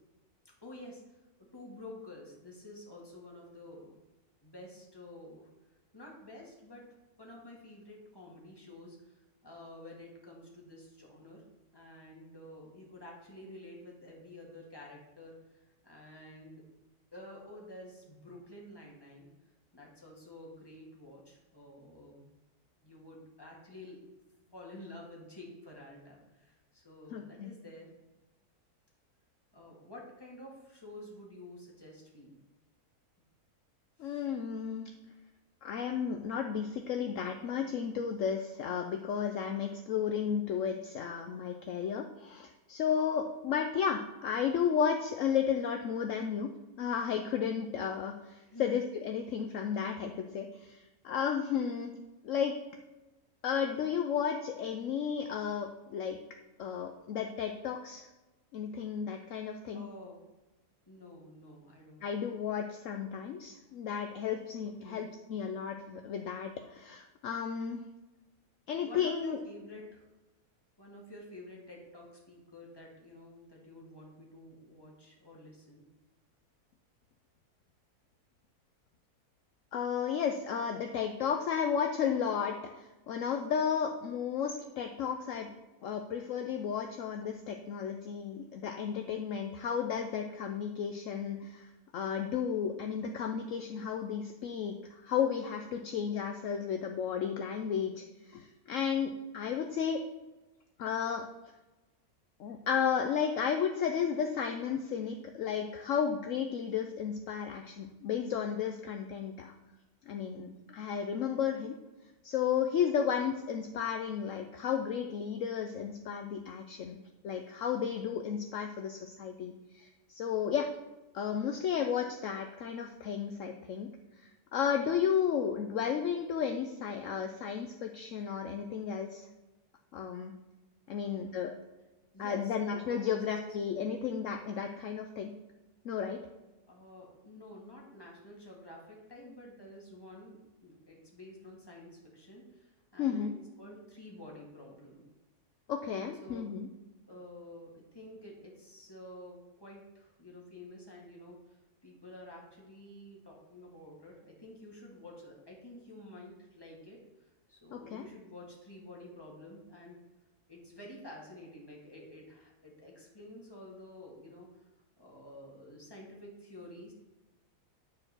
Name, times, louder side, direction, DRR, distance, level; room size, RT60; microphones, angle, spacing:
voice 1, 0.6-1.2 1.5-4.0 4.4-6.8 7.2-11.4 11.7-16.6 17.1-19.3 19.7-22.2 22.8-24.0 24.5-27.9 29.5-32.3 34.0-34.2 48.4-48.8 59.7-60.2 60.9-62.1 64.8-65.1 68.8-70.1 70.8-75.8 130.9-131.5 132.1-133.2 136.7-145.0 146.2-146.5 147.1-160.0 160.5-164.5 165.0-166.9, left 1 dB, 15° left, -3 dB, 2.0 m, -50 dB
voice 2, 27.1-27.5 34.0-34.9 35.6-46.5 46.8-51.9 52.2-52.5 53.4-56.2 56.6-58.1 58.5-59.8 62.0-67.8 68.7-69.4 79.7-85.5 85.8-100.0 100.8-101.2 102.4-109.5 110.1-111.8 112.2-117.0 117.2-120.7 121.1-123.9 124.2-129.3 129.9-130.3 130.9-131.5 132.2-135.3 135.8-136.2 143.0-143.3 145.7-146.7 157.7-158.1, left 7 dB, 65° left, 5 dB, 0.9 m, -33 dB
9.7 x 4.6 x 6.1 m, 1.1 s
omnidirectional pair, 1.6 m